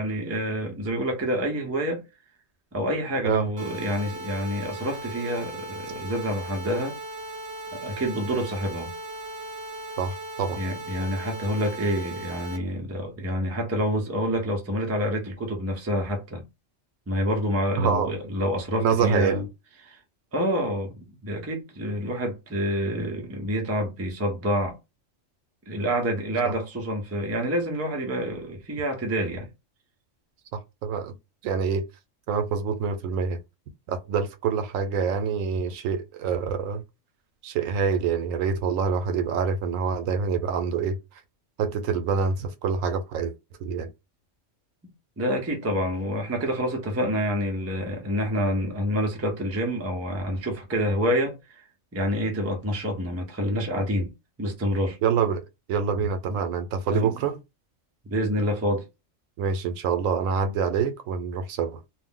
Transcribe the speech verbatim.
يعني آآ زي ما بيقول لك كده أي هواية أو أي حاجة آه. لو يعني س يعني أسرفت فيها آآ زادت عن حدّها أكيد بتضر بصاحبها. صح، طبعًا. ي يعني حتى هاقول لك إيه، يعني لو يعني حتى لو س أقول لك لو استمريت على قراية الكتب نفسها حتى، ما هي برضه مع لو آه، لو أسرفت النظر فيها هيقل. آه، ب أكيد الواحد بيتعب، بيصدّع، القعدة د القعدة صح. خصوصًا في يعني لازم الواحد يبقى في اعتدال يعني. صح تمام، يعني كلامك مضبوط مِيّة في المِيّة اعتدال في كل حاجة يعني شيء شيء هايل يعني، يا ريت والله الواحد يبقى عارف إن هو دايمًا يبقى عنده إيه، حتّة الbalance في كل حاجة في حياته دي يعني. ده أكيد طبعًا، وإحنا كده خلاص اتفقنا يعني ال إن إحنا هن هنمارس رياضة الgym أو هنشوفها كده هواية يعني إيه، تبقى تنشّطنا ما تخلّيناش قاعدين باستمرار. يالّا ب يالّا بينا اتفقنا، أنت فاضي تمام، بكرة؟ بإذن الله فاضي. ماشي إن شاء الله، أنا هاعدّي عليك ونروح سوا.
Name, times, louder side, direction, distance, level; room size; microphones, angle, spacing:
voice 1, 0.0-2.0 2.7-7.0 7.7-8.9 10.5-16.4 17.1-19.4 19.9-20.0 20.3-24.8 25.7-29.5 45.2-54.1 54.4-55.0 56.3-56.4 56.9-57.1 58.1-58.9, equal, 20° right, 0.3 m, -27 dB
sound 1, 3.6-12.6, right 2 dB, 50° right, 1.0 m, -37 dB
voice 2, 10.0-10.6 17.8-18.1 18.8-19.5 26.4-26.5 30.5-31.1 31.4-31.8 32.3-33.4 33.9-36.8 37.4-41.0 41.6-43.3 43.6-43.9 55.0-55.4 55.7-57.4 59.4-61.8, right 6 dB, 85° right, 1.0 m, -26 dB
2.4 x 2.0 x 3.6 m
omnidirectional pair, 1.3 m